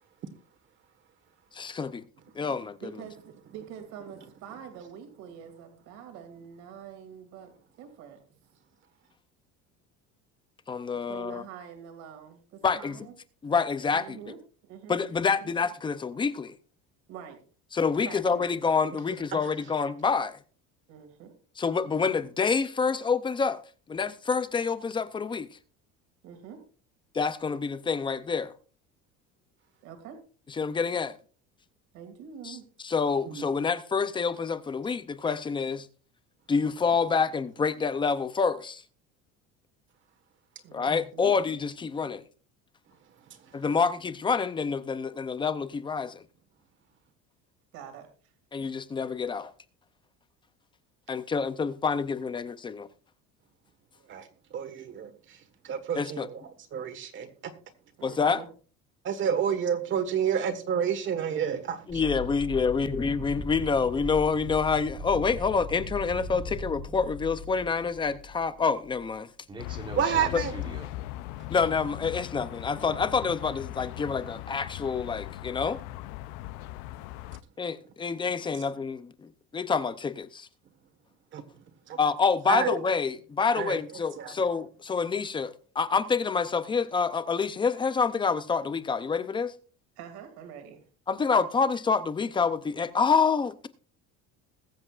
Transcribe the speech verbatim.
It's gonna be. Oh my goodness. Because, because on the Spy, the weekly is about a nine buck difference. On the, the high and the low. The right, ex- right, exactly. Mm-hmm. Mm-hmm. But but that that's because it's a weekly. Right. So the week right. is already gone. The week is already gone by. Mm-hmm. So but, but when the day first opens up, when that first day opens up for the week, mm-hmm. that's going to be the thing right there. Okay. You see what I'm getting at? I do. So so when that first day opens up for the week, the question is, do you fall back and break that level first? Right? Or do you just keep running? If the market keeps running, then the, then the, then the level will keep rising. Got it. And you just never get out until until it finally gives you an exit signal. Right. Or you're approaching your expiration. What's that? I said, or you're approaching your expiration on your. Yeah, we yeah we we we, we know we know we know how you. Oh wait, hold on. Internal N F L ticket report reveals forty-niners at top. Oh, never mind. What happened? No, no, it's nothing. I thought I thought they was about to like give it like an actual like you know. They ain't, they ain't saying nothing. They talking about tickets. Uh, oh, by the way, by the way, so so so Anisha, I, I'm thinking to myself, here's uh, Alicia, here's, here's how I'm thinking I would start the week out. You ready for this? Uh huh. I'm ready. I'm thinking I would probably start the week out with the oh,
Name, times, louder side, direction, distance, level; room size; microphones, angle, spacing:
voice 1, 1.5-2.0 2.4-2.8 10.7-11.4 12.6-13.0 13.4-14.2 14.9-16.6 17.7-20.4 21.6-23.6 23.9-25.5 27.1-28.5 30.6-31.1 32.4-32.6 32.8-35.9 36.5-38.8 40.7-42.2 43.5-46.2 48.5-49.5 51.1-52.9 55.9-56.3 58.0-58.4 61.9-69.3 70.3-70.4 71.5-75.8 77.6-80.5 82.0-89.5 91.1-93.7, left 5 dB, 15° left, 0.5 m, -27 dB
voice 2, 2.8-8.2 10.9-13.1 13.9-15.5 17.1-17.4 18.0-18.5 20.9-21.4 21.9-22.3 26.2-26.6 29.8-30.2 31.9-32.7 40.6-41.3 47.7-48.3 58.0-58.5 62.8-63.0 90.0-90.8, right 8 dB, 65° right, 2.4 m, -45 dB
voice 3, 54.5-55.1 55.6-56.4 56.7-57.3 59.0-62.0 69.9-70.5 81.3-81.4 81.9-82.0 82.5-82.8 83.5-83.8 84.2-84.3, right 8 dB, 40° right, 1.5 m, -29 dB
sound 1, 61.9-69.2 69.5-70.9, left 1 dB, 15° right, 1.2 m, -39 dB
sound 2, 69.6-77.4, left 16 dB, 80° left, 0.6 m, -39 dB
21.0 x 7.8 x 2.5 m
cardioid pair, 170°, 31 cm